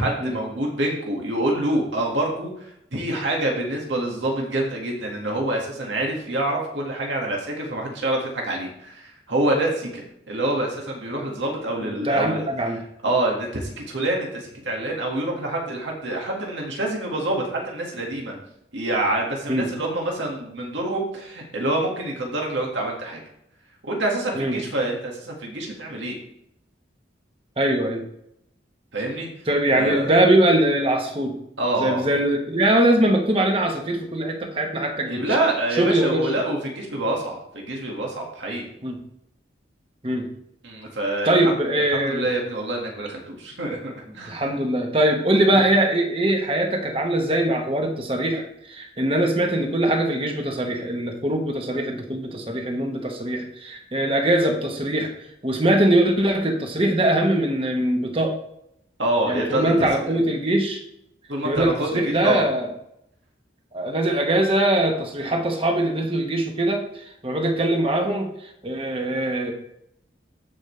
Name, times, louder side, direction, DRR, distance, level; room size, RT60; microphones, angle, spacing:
voice 1, 0.0-12.5 13.0-18.4 18.7-23.2 23.8-26.2 28.9-29.3 29.7-30.1 31.6-32.1 35.0-38.7 40.6-41.5 41.9-44.4 59.0-59.7 60.0-60.2 61.3-62.4, right 1 dB, 80° right, 0 dB, 1.9 m, -26 dB
voice 2, 11.8-12.8 19.5-19.7 24.3-24.6 27.6-28.0 29.5-31.4 31.8-35.2 35.8-36.4 38.8-39.0 40.0-40.3 41.2-42.3 44.3-55.1 55.4-58.4 59.3-60.8 61.4-62.7 63.7-68.3 68.6-69.5, right 1 dB, 30° right, 3 dB, 1.2 m, -22 dB
13.5 x 5.2 x 3.3 m, 0.77 s
head